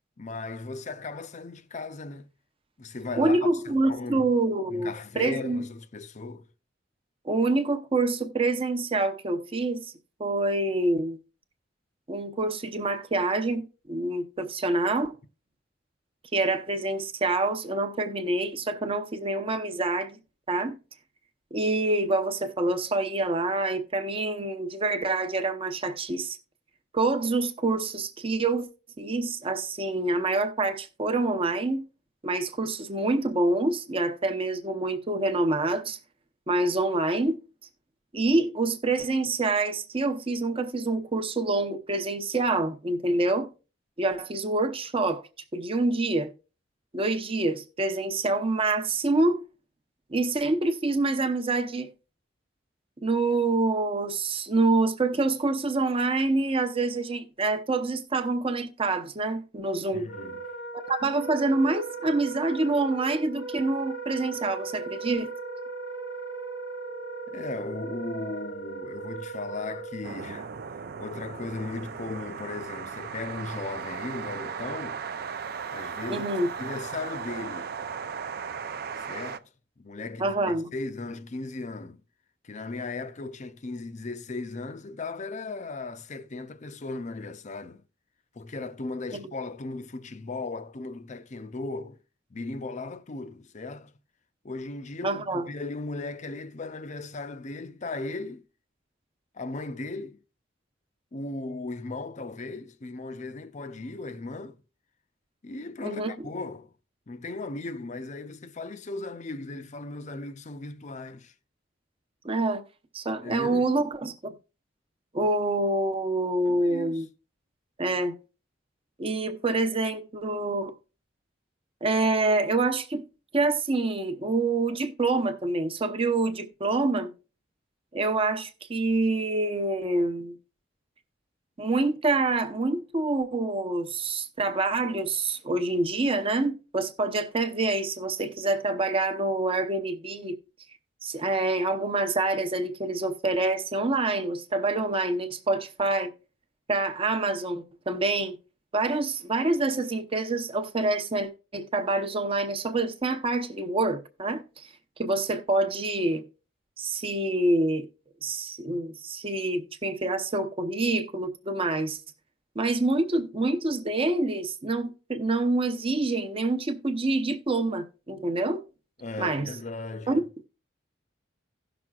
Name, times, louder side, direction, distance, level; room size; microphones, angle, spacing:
voice 1, 0.2-2.3 2.8-3.4 3.7-4.3 4.7-6.4 59.9-60.4 67.3-70.5 71.0-75.0 75.7-76.3 76.6-77.7 79.1-79.4 79.8-82.0 82.4-87.8 88.4-92.0 92.3-93.9 94.4-98.4 99.3-100.2 101.1-104.6 105.4-106.7 107.1-111.3 113.2-113.7 116.5-117.0 169.0-170.2, left 3 dB, 40° left, 0.6 m, -37 dB
voice 2, 3.2-5.7 7.2-9.9 10.2-11.2 12.1-15.1 16.3-20.2 20.5-20.8 21.5-26.4 26.9-28.7 29.0-31.8 32.2-36.0 36.5-37.4 38.1-43.5 44.0-45.2 45.5-46.3 46.9-49.4 50.1-51.9 53.0-60.1 60.9-65.3 76.1-76.5 80.2-80.7 89.1-89.2 95.0-95.5 105.8-106.1 112.2-112.6 112.9-114.3 115.1-117.1 117.8-118.1 119.0-120.7 121.8-123.0 123.3-127.1 127.9-130.3 131.6-140.4 141.0-146.1 146.7-148.4 148.7-154.4 155.0-156.2 156.8-157.9 158.2-162.0 162.6-168.6 169.2-169.5 170.1-170.4, right 2 dB, 30° right, 0.8 m, -26 dB
Wind instrument woodwind instrument, 60.0-70.1, right 4 dB, 75° left, 1.3 m, -38 dB
sound 1, 70.0-79.4, right 6 dB, 55° right, 0.5 m, -37 dB
16.5 x 6.0 x 2.4 m
head